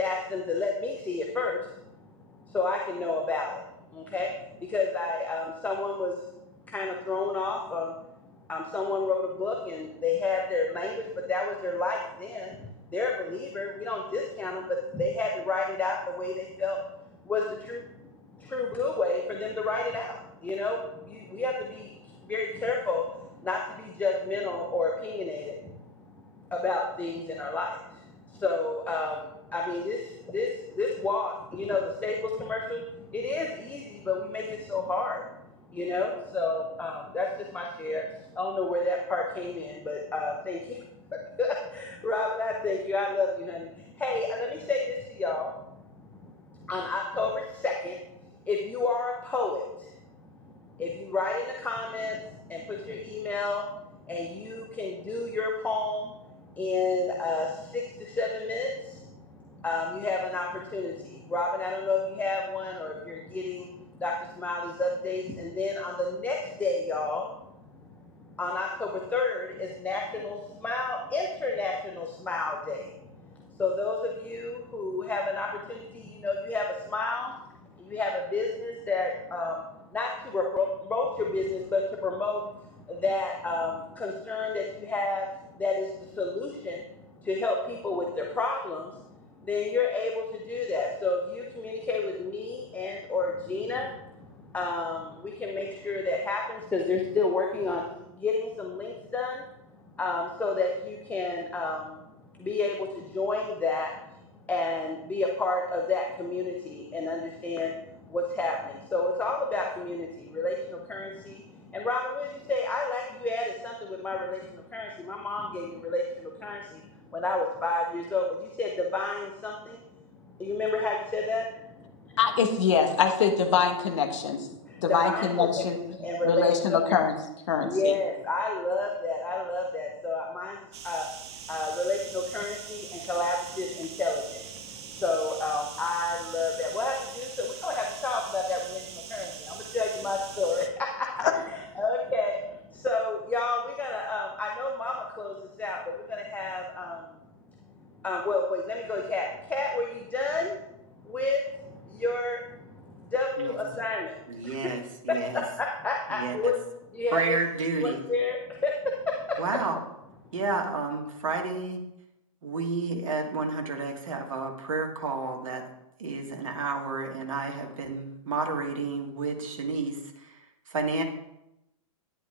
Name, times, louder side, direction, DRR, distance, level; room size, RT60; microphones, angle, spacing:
voice 1, 0.0-1.8 2.5-3.6 3.9-6.3 6.6-7.9 8.5-16.8 17.2-18.1 18.4-25.8 26.1-35.3 35.7-40.8 41.1-77.3 77.8-86.8 87.2-97.9 98.1-99.4 99.9-102.0 102.3-104.2 104.5-119.8 120.2-122.2 124.7-125.6 126.0-126.8 127.6-131.1 131.5-147.1 148.0-150.6 151.0-154.7 155.1-156.5 156.9-157.5 157.8-159.4, left 3 dB, 10° left, 0 dB, 0.7 m, -31 dB
voice 2, 122.2-124.5 124.8-125.8 126.2-127.2 127.5-127.9 141.2-141.3, left 7 dB, 55° left, 4 dB, 1.2 m, -24 dB
sound 1, 130.7-140.7, right 8 dB, 45° right, 0.9 m, -43 dB
voice 3, 154.3-155.4 156.1-156.5 157.1-158.0 159.4-159.8 160.3-161.8 162.4-165.7 166.0-171.0, right 3 dB, 60° right, 3 dB, 1.6 m, -31 dB
11.0 x 10.5 x 2.4 m, 0.86 s
figure-of-eight pair, 115°, 19 cm